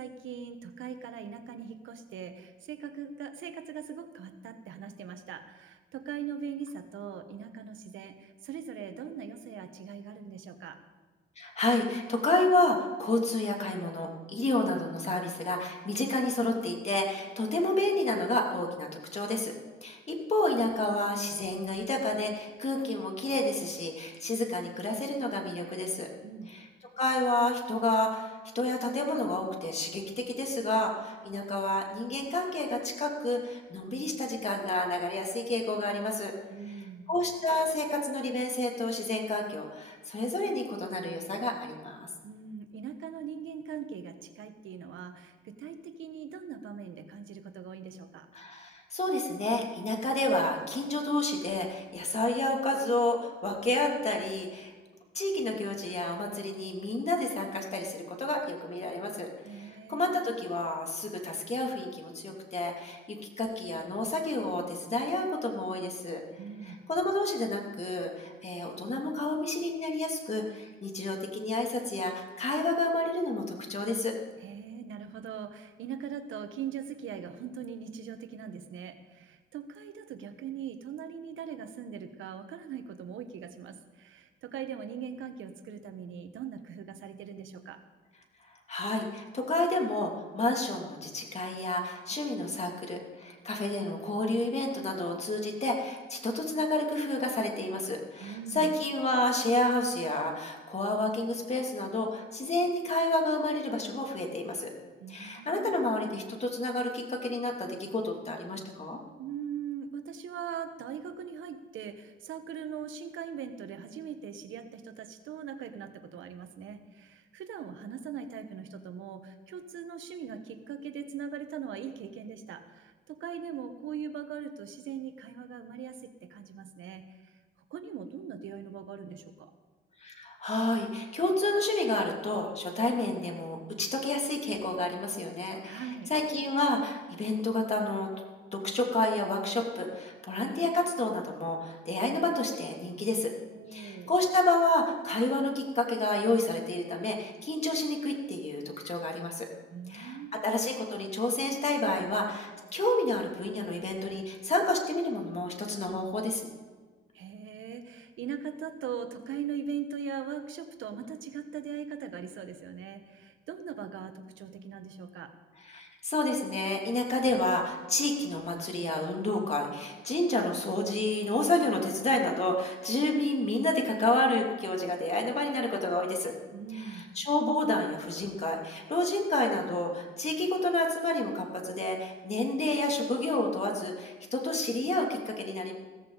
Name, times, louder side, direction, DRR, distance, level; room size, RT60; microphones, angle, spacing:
voice 1, 0.0-10.8 26.2-26.5 36.5-37.1 42.2-48.3 59.4-60.2 66.4-66.8 74.4-87.8 98.2-98.7 105.0-105.8 109.2-127.3 127.7-129.5 135.6-136.1 143.5-144.1 149.7-150.3 157.1-165.3 176.5-177.1, right 8 dB, 80° right, 9 dB, 1.2 m, -40 dB
voice 2, 11.4-19.5 19.8-26.1 26.5-26.6 27.0-36.3 37.1-42.1 48.3-54.7 55.1-66.2 66.6-74.1 88.7-104.7 105.1-109.0 130.0-138.2 138.5-143.3 143.7-149.5 149.9-150.2 150.4-156.5 165.7-176.3 176.7-185.7, left 2 dB, 35° left, 2 dB, 2.6 m, -30 dB
16.0 x 14.5 x 4.0 m, 1.4 s
cardioid pair, 90°, 20 cm